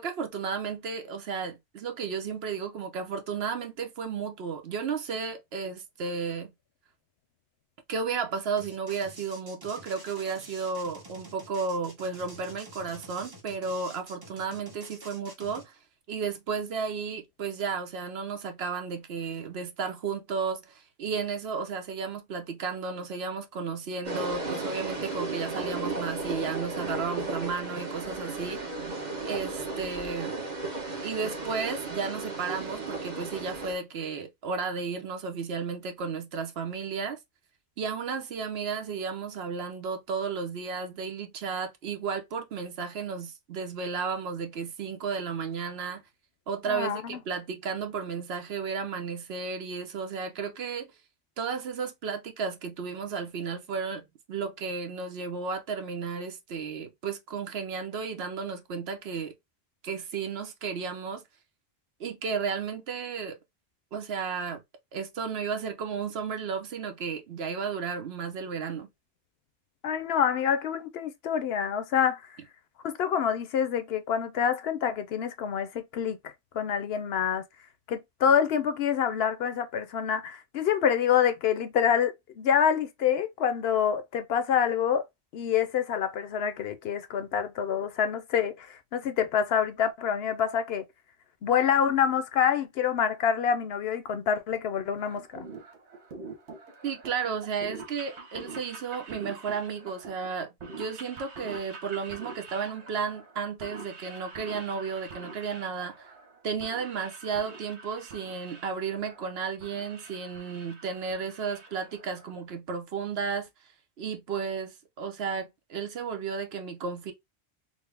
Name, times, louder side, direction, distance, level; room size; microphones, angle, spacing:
voice 1, 0.0-6.5 7.9-15.8 16.1-28.6 29.2-30.3 31.0-37.2 37.8-46.0 46.5-50.9 51.4-59.3 59.8-61.2 62.0-63.4 63.9-64.6 64.9-68.9 96.8-106.1 106.4-113.5 114.0-117.1, right 5 dB, 70° right, 1.0 m, -33 dB
sound 1, 8.6-15.7, right 1 dB, 25° right, 0.7 m, -48 dB
sound 2, 24.0-33.7, right 3 dB, 45° right, 1.1 m, -34 dB
voice 2, 46.7-47.2 69.8-72.4 72.8-77.4 77.9-85.0 85.3-90.8 91.4-95.4, left 8 dB, 70° left, 0.8 m, -27 dB
sound 3, 95.0-112.4, right 3 dB, 85° right, 1.3 m, -45 dB
4.0 x 2.0 x 3.3 m
omnidirectional pair, 1.1 m